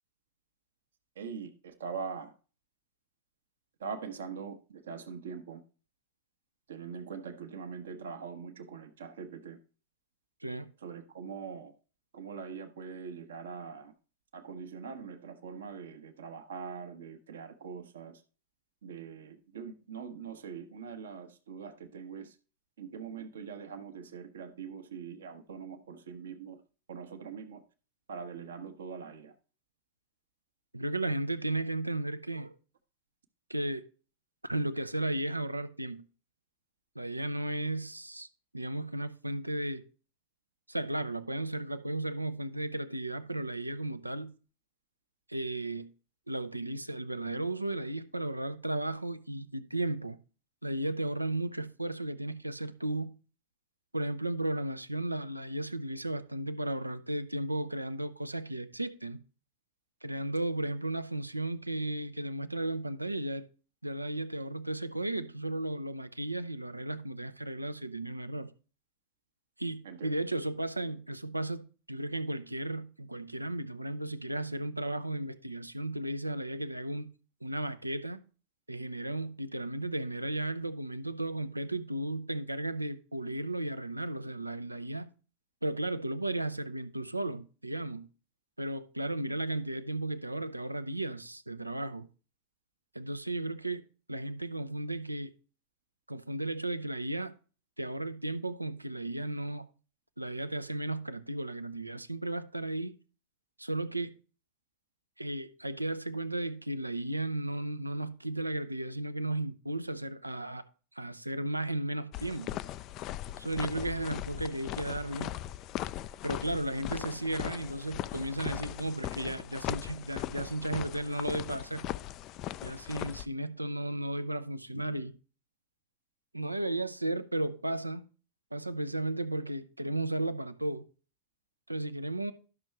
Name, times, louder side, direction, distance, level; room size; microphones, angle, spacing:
voice 1, 1.2-2.3 3.8-5.6 6.7-9.6 10.8-11.7 12.1-13.9 14.3-18.2 18.8-22.4 22.8-26.6 26.9-27.6 28.1-29.3 69.8-70.1, right 6 dB, 65° right, 1.0 m, -42 dB
voice 2, 30.7-32.6 33.5-33.9 34.4-36.0 37.0-38.3 38.5-39.8 40.7-44.3 45.3-45.9 46.3-50.2 50.6-53.2 53.9-59.2 60.0-63.5 63.8-68.5 69.6-77.1 77.4-78.2 78.7-85.1 85.6-88.1 88.6-92.1 92.9-93.8 94.1-95.3 96.1-97.3 97.8-99.7 100.2-102.9 103.6-104.1 105.2-110.6 110.9-112.6 113.4-115.3 116.2-121.8 122.6-125.1 126.3-128.0 128.5-130.9 131.7-132.3, right 1 dB, 85° right, 0.6 m, -34 dB
sound 1, 112.1-123.2, left 14 dB, 35° left, 0.3 m, -39 dB
12.0 x 6.1 x 3.3 m
figure-of-eight pair, 90°, 0 cm